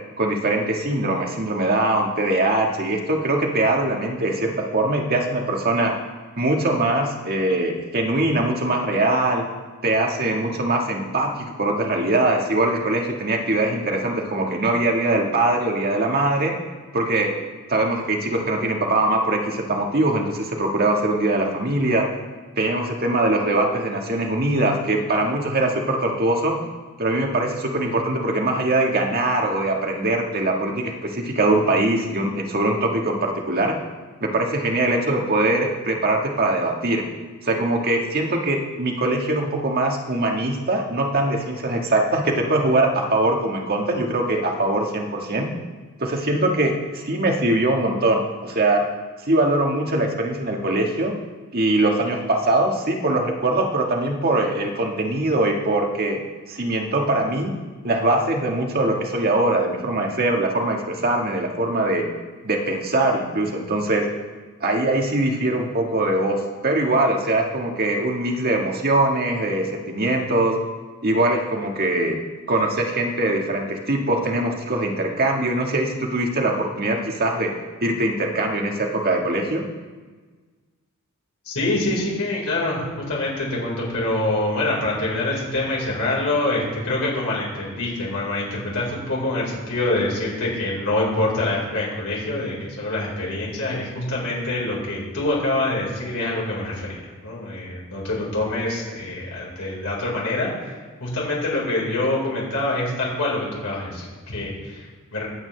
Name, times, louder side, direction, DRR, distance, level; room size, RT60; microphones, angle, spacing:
voice 1, 0.2-5.9 6.4-9.4 9.8-16.6 16.9-17.3 17.7-22.1 22.6-26.6 27.0-33.8 34.2-37.0 37.4-45.5 46.0-48.8 49.2-51.2 51.5-56.2 56.5-57.5 57.8-62.1 62.4-64.1 64.6-70.6 71.0-72.2 72.5-77.5 77.8-79.7, right 2 dB, 45° right, 1 dB, 1.6 m, -22 dB
voice 2, 81.4-105.3, left 2 dB, 70° left, -4 dB, 4.7 m, -25 dB
22.0 x 8.7 x 3.4 m, 1.4 s
head